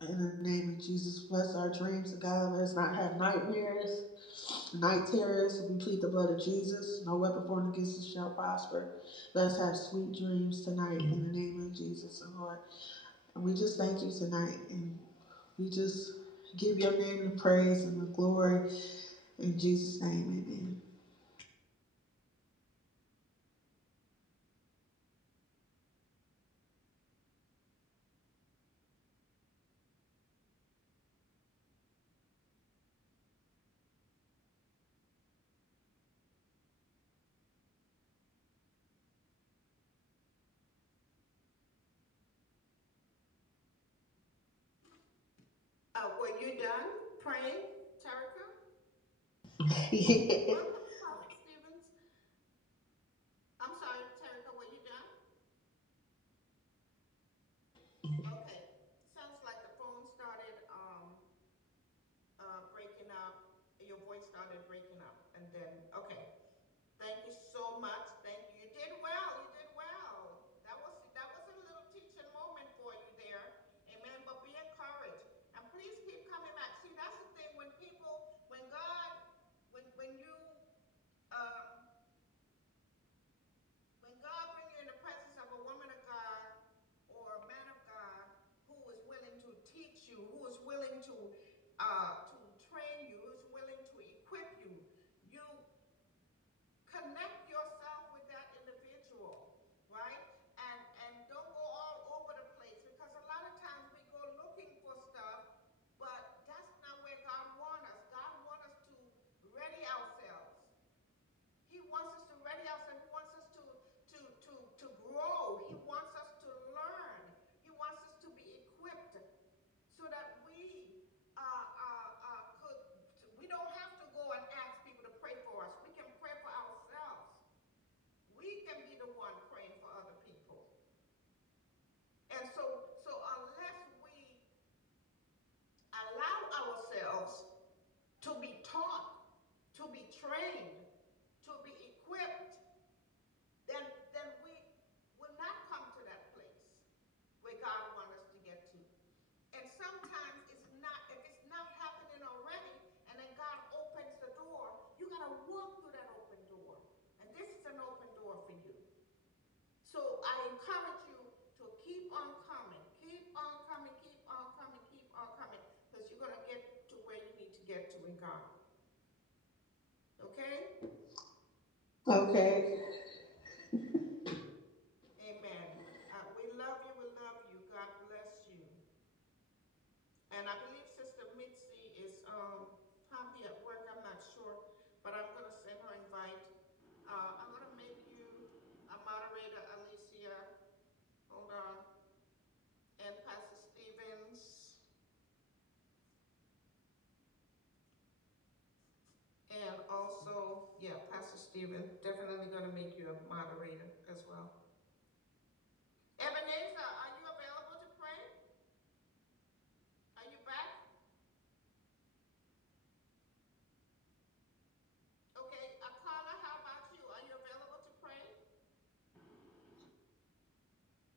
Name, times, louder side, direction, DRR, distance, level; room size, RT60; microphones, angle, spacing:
voice 1, 0.0-15.0 15.3-16.1 16.5-20.8 49.6-50.6 58.0-58.2 172.1-174.4, equal, 25° left, 2 dB, 1.4 m, -34 dB
voice 2, 45.9-47.7 48.0-48.5 50.5-50.6 51.0-51.8 53.6-55.1 58.2-58.6 59.1-61.2 62.4-63.3 63.8-66.2 67.0-70.4 70.6-73.5 73.9-75.1 75.5-78.2 78.5-79.1 79.7-80.6 81.3-81.8 84.0-86.5 87.1-88.3 88.7-91.5 91.8-94.8 95.2-95.6 96.9-99.4 99.9-100.2 100.6-105.4 106.0-109.1 109.4-110.5 111.7-113.7 114.1-117.3 117.6-119.2 119.9-120.9 121.4-122.8 123.2-127.2 128.3-130.6 132.3-134.4 135.9-137.4 138.2-139.0 139.7-140.8 141.4-142.3 143.7-144.6 145.1-146.5 147.4-148.8 149.5-152.8 153.0-154.7 155.0-156.8 157.2-158.8 159.8-161.3 161.6-165.6 165.9-166.6 166.9-168.4 170.2-170.7 175.2-175.8 176.1-178.7 180.3-182.7 183.1-184.6 185.0-186.3 187.0-188.4 188.9-190.5 191.3-191.9 193.0-194.8 199.5-204.5 206.2-208.3 210.2-210.7 215.3-217.7 218.0-218.3, left 3 dB, 65° left, 0 dB, 2.4 m, -47 dB
voice 3, 186.8-187.1 187.9-188.9 219.1-219.9, equal, 10° left, -4 dB, 1.7 m, -65 dB
17.5 x 7.7 x 2.7 m, 1.1 s
head